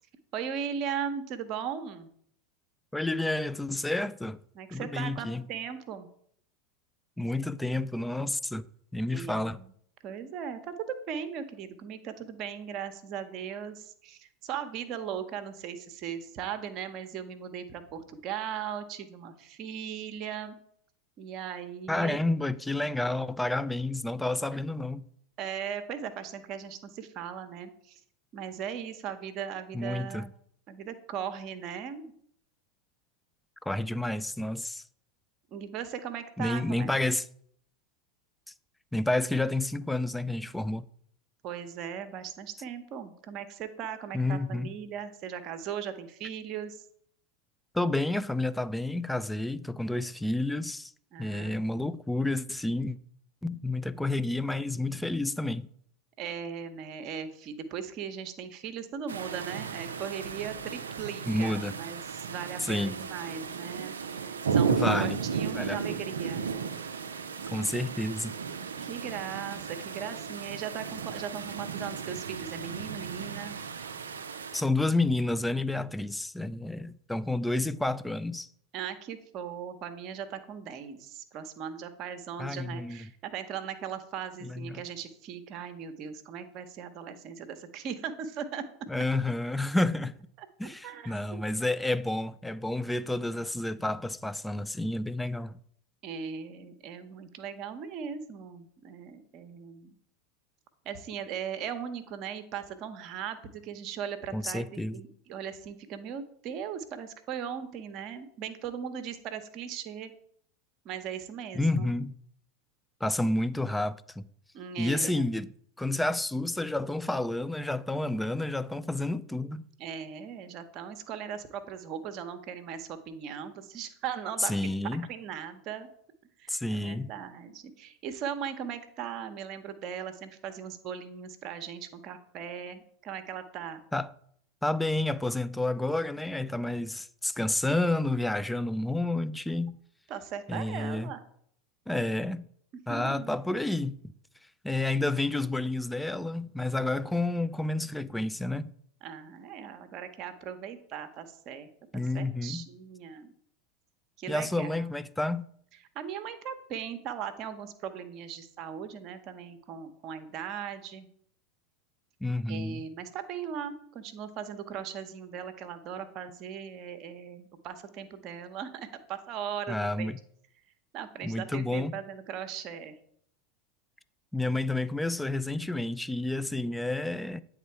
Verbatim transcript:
Oi, William, tudo bom? Oi, Liviane, tudo certo? Como é que você Tudo tá? bem Quanto aqui. tempo? Muito tempo, nossa, nem me fala. Pois é, tá tudo bem, meu querido. Comigo tá tudo bem, graças a Deus. Só a vida louca, não sei se você sabe, né? Mas eu me mudei para Portugal, tive uma filha, e aí, Caramba, que legal, parabéns, não tava sabendo não. é, pois é, faz tempo que a gente não se fala, né? Mas é isso, a vida, a Muito, vida, a vida corre, né? corre demais, nossa. E você, como é que tá? Nem, Como nem é? parece, nem parece que já tem cinco anos, né, que a gente formou. Pois é, bastante tempo. Como é que você tá? Como é que tá a Uhum. família? Você já casou, já tem filhos? Tô bem, a família tá bem, casei, tô com dois filhos, é Ah, uma loucura, assim, muita correria, mas muito feliz também. é, né? É, fi- depois que a gente tem filhos, tudo muda, né? É, correria triplica, Muda, mas vale a pena sim, demais, né? São vale, momentinhos vale de a pena, alegria. com certeza. Que graça, que gracinha. E já tá com, qu- já estão com quantos anos teus filhos? É menino, menina? São duas meninas, Ana e Beatriz. É, estão com dois e quatro anos. Ah, que fofo. A minha já tá com dez. Próximo ano já faz onze, já tá, Caramba, já tá entrando naquela que fasezinha que a legal. gente fica, ai meu Deus, como é que vai ser a adolescência dessa criança? Aham. Não, mas é, é bom. É bom ver todas essas etapas passando assim. É bem legal. É, é muito legal mesmo. É, é, é assim, é, é único, né? E passa tão rápido que a gente olha para Com trás certeza. e, e olha assim, e fica, meu Deus, parece que foi ontem, né? Bem que todo mundo diz, parece clichê, mas é isso mesmo. Uhum. Passa muito rápido. Hum, E É, assim, quando você assusta, já estão falando, já estão andando, já estão fazendo tudo. É, já estão escolhendo as próprias roupas, já não querem mais sua opinião, você já não dá pitaco Sim, em nada. É sim. verdade. E sua mãe, como é que tá? Me lembro dela, sempre fazia uns bolinhos pra gente com café. Como é que ela tá? Tá, tá bem, aposentou agora, né? Aí tá mais descansando, viajando um monte. Tá certa É, ela. é, tá, tá por aí. É, ainda vende os bolinhos dela, mas agora com, com menos frequência, né? Ah, é, ela agora quer aproveitar, tá certa, tá Uhum. certinha. Que E a sua mãe, como legal. é que tá? A minha mãe tá bem, tá lá, tem alguns probleminhas de saúde, né? Também com, com a idade. É, Uhum. mas tá bem lá, continua fazendo o crochêzinho dela que ela adora fazer, é, é o passatempo dela, passa horas na Ah, mu- frente, na frente da muito T V bom. fazendo crochê. Minha mãe também começou recentemente e assim, é.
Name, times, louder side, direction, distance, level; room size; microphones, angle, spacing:
voice 1, 0.3-2.1 4.5-6.1 9.1-9.7 10.0-20.6 21.2-22.2 25.4-28.0 28.3-30.3 30.7-32.1 35.5-36.9 41.4-46.9 51.1-52.0 56.2-66.5 68.8-73.6 78.7-88.7 90.4-91.4 96.0-99.9 100.8-110.1 110.8-111.9 114.5-115.3 119.8-124.5 125.1-125.9 126.4-133.8 140.1-141.2 142.9-143.3 149.0-153.3 154.2-154.9 155.9-161.1 162.5-170.1 170.9-173.0, right 8 dB, 40° right, 0.9 m, -38 dB
voice 2, 2.9-4.4 4.7-5.5 7.2-8.7 8.9-9.6 21.9-25.1 29.7-30.3 33.7-34.8 36.4-37.2 38.9-40.9 44.1-44.7 47.7-50.9 51.2-53.0 53.4-55.7 61.3-61.8 62.6-63.0 64.7-65.2 65.6-66.0 67.5-68.3 74.5-78.5 82.4-83.1 84.5-84.8 88.9-90.2 90.6-95.6 104.3-105.0 111.5-112.1 113.0-114.2 114.8-115.5 115.8-119.7 124.4-125.1 126.5-127.1 133.9-134.1 134.6-139.8 140.5-141.1 141.9-142.5 142.9-144.0 144.6-148.7 151.9-152.7 154.3-155.5 162.2-162.8 169.7-170.2 171.2-172.0 174.3-177.4, left 2 dB, 5° left, 0.3 m, -30 dB
sound 1, 59.1-74.6, right 6 dB, 75° right, 0.5 m, -34 dB
9.2 x 3.7 x 4.5 m
figure-of-eight pair, 80°, 0 cm